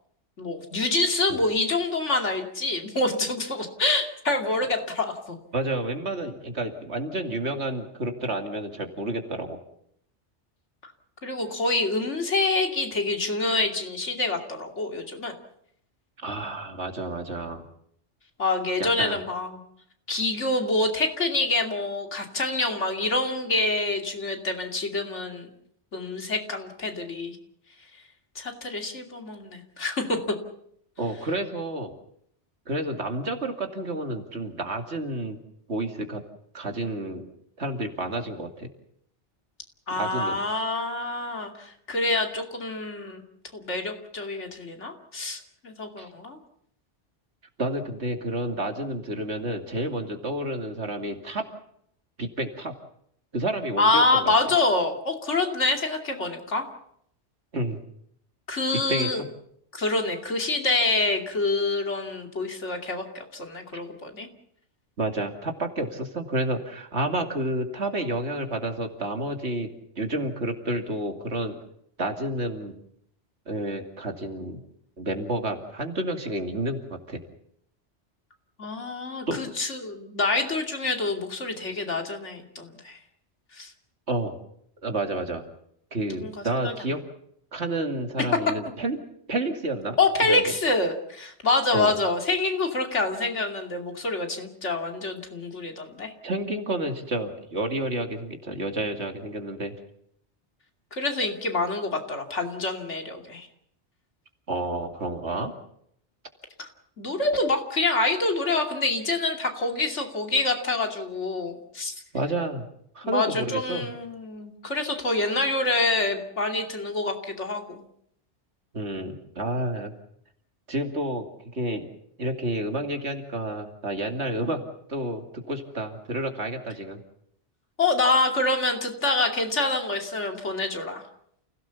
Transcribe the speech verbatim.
뭐 뉴진스 뭐 이 정도만 알지 뭐 누구 잘 모르겠더라고. 맞아. 웬만한, 그러니까 완전 유명한 그룹들 아니면 잘 모르겠더라고. 그리고 거의 음색이 되게 중요해진 시대 같더라고 요즘은. 아, 맞아, 맞아. 막 예전에는 약간, 막 기교 뭐 테크닉에 뭐 가창력 막 이런 게 중요했다면 지금은 음색 깡패들이 차트를 씹어먹는. 어, 그래서, 그래서 남자 그룹 같은 경우는 좀 낮은 보이스 가, 가진 사람들이 많아진 것 같아. 낮은 음색. 아, 그래야 조금 더 매력적이게 들리나? 그래서 그런가? 나는 근데 그런 낮은 음 들으면은 제일 먼저 떠오르는 사람이 탑, 빅뱅 탑. 그 사람이 원조였던 아, 것 맞아. 같아. 어, 그렇네. 생각해보니까. 응, 빅뱅이 탑. 그, 그러네. 그 시대에 그런 보이스가 걔밖에 없었네. 그러고 보니. 맞아. 탑밖에 없었어. 그래서 아마 그 탑의 영향을 받아서 나머지 요즘 그룹들도 그런 낮은 음을 가진 멤버가 한두 명씩은 있는 것 같아. 아, 또, 그, 추, 나이돌 중에도 목소리 되게 낮은 애 있던데. 어, 아, 맞아, 맞아. 그, 누군가 나 생각이 안 나. 기억하는 사람이 있는데, 펠, 펠릭스였나? 어, 이름이? 펠릭스! 맞아, 어, 맞아. 생긴 거 그렇게 안 생겼는데 목소리가 진짜 완전 동굴이던데. 생긴 거는 진짜 여리여리하게 생겼잖아. 여자 여자하게 생겼는데, 그래서 인기 많은 것 같더라. 반전 매력에. 어, 그런가? 노래도 막 그냥 아이돌 노래가 근데 이제는 다 거기서 거기 같아가지고. 맞아. 하나도 맞아, 모르겠어. 좀, 그래서 더 옛날 노래 많이 듣는 것 같기도 하고. 음, 아, 지금 또 이게 이렇게 음악 얘기하니까 나 옛날 음악 또 듣고 싶다. 들으러 가야겠다, 지금. 어, 나 그러면 듣다가 괜찮은 거 있으면 보내줘라.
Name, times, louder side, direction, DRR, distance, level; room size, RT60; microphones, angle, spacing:
voice 1, 0.4-5.4 11.2-15.3 18.4-19.6 20.1-25.5 25.9-27.4 28.4-30.2 39.9-43.2 43.5-46.4 53.8-56.6 58.5-59.2 59.7-64.3 78.6-83.0 83.5-83.7 86.1-86.7 90.0-96.1 100.9-103.5 106.6-106.7 107.0-111.9 113.0-117.8 127.8-131.1, left 2 dB, 85° left, 3 dB, 3.0 m, -26 dB
voice 2, 5.5-9.6 16.2-17.7 18.8-19.2 31.0-31.9 32.7-35.4 35.7-36.2 36.5-37.3 37.6-38.7 39.9-40.4 46.0-46.1 47.6-51.5 52.2-52.7 53.3-54.3 57.5-57.8 58.7-59.3 63.7-63.8 65.0-69.7 70.0-71.6 72.0-72.8 73.5-74.6 75.0-77.2 79.3-79.5 84.1-84.3 84.8-85.5 85.9-87.0 87.5-89.0 89.3-90.0 90.3-90.4 91.7-91.9 96.2-99.7 104.5-105.5 112.1-112.7 112.9-113.9 118.7-119.9 120.7-121.3 121.5-121.9 122.2-124.6 124.9-127.0, right 1 dB, 70° right, 4 dB, 2.8 m, -30 dB
29.0 x 17.0 x 7.0 m, 0.71 s
omnidirectional pair, 1.2 m